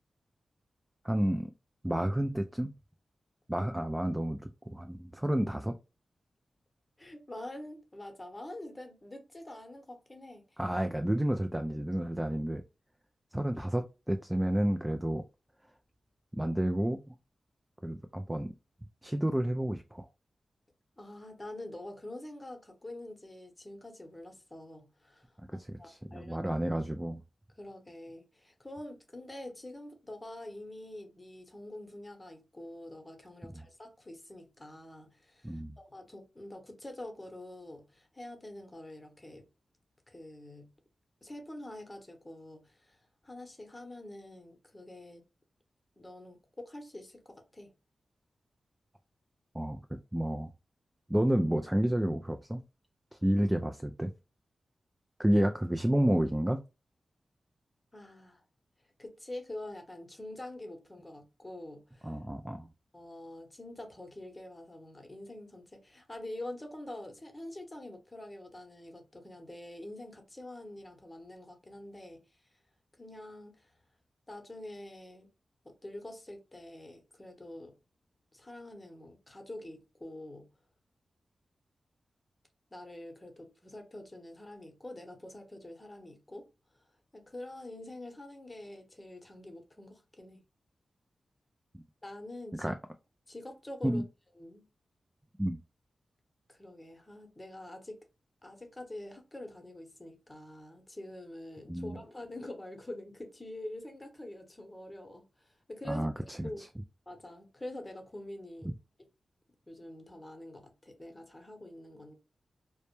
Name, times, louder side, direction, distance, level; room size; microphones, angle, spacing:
voice 1, 1.0-1.5 1.8-2.7 3.5-5.7 10.6-12.6 13.3-15.2 16.3-17.0 17.8-18.5 19.0-20.1 25.5-27.2 35.4-35.7 49.5-50.5 51.1-52.6 53.1-54.1 55.2-56.6 62.0-62.7 91.7-91.8 92.6-92.7 93.8-94.0 95.4-95.6 101.7-102.0 105.9-106.5 108.7-108.8, right 1 dB, 10° right, 0.3 m, -30 dB
voice 2, 7.0-10.6 21.0-25.4 25.8-26.4 27.6-39.5 40.1-40.7 41.2-45.2 46.0-47.7 57.9-58.4 59.0-62.1 62.9-72.2 73.0-73.7 74.3-75.3 75.6-77.7 78.3-80.5 82.7-86.5 87.1-90.4 92.0-92.7 93.3-94.0 94.4-94.6 96.5-98.0 98.4-106.1 106.4-106.6 107.1-108.7 109.7-112.1, left 1 dB, 25° left, 0.9 m, -46 dB
2.1 x 2.1 x 3.0 m
cardioid pair, 50°, 0 cm